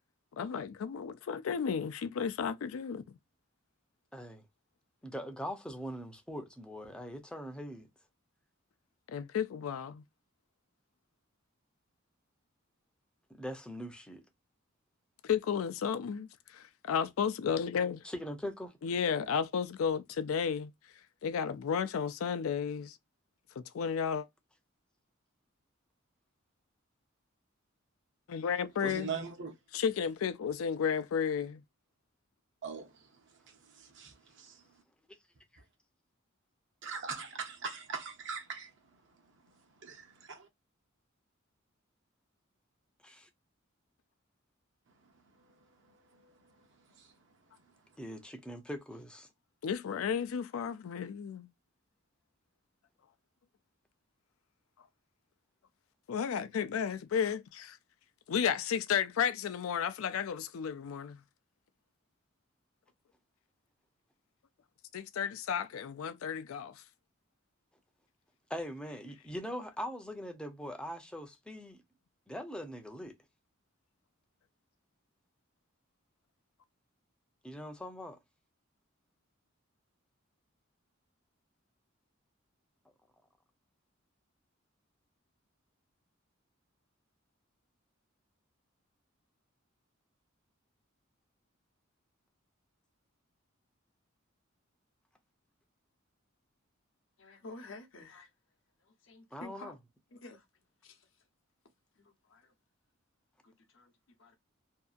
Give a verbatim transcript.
I'm like, come on, what the fuck that mean? She plays soccer too. Hey, go- golf is one of them sports, boy. Hey, it turns heads. And pickleball. That's some new shit. Pickle and something. I was supposed to go. Chicken, chicken and pickle? Yeah, I was supposed to go today. They got a brunch on Sundays for twenty dollars. In Grand Prairie. What's the name of it? Chicken and Pickles in Grand Prairie. Oh. Yeah, chicken and pickles. It's ain't too far from here. Well, I gotta take my ass to bed. We got six thirty practice in the morning. I feel like I go to school every morning. six thirty soccer and one thirty golf. Hey, man, you, you know, I was looking at that boy, I Show Speed. That little nigga lit. You know what I'm talking about? What happened? I don't know. Yeah.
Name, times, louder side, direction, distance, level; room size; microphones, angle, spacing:
voice 1, 0.4-3.0 9.1-10.0 15.2-18.0 18.8-20.7 21.2-23.0 23.6-24.3 28.3-29.1 29.7-31.6 49.6-51.5 56.1-57.8 58.3-61.2 64.9-66.7, left 7 dB, 90° left, 0.4 m, -33 dB
voice 2, 4.1-4.5 5.0-7.9 13.4-14.2 18.0-18.7 43.0-43.3 48.0-49.3 68.5-71.8 72.3-73.1 77.4-78.2 99.3-99.7, equal, 5° left, 0.5 m, -41 dB
voice 3, 28.8-29.5 32.6-33.0 33.5-34.6 36.8-38.7 39.8-40.5 47.0-47.1, right 5 dB, 60° right, 0.8 m, -41 dB
voice 4, 97.2-98.3 98.8-99.8 100.1-100.5 100.8-101.1 102.0-102.5 103.4-104.4, left 2 dB, 65° left, 0.7 m, -51 dB
2.7 x 2.3 x 2.4 m
head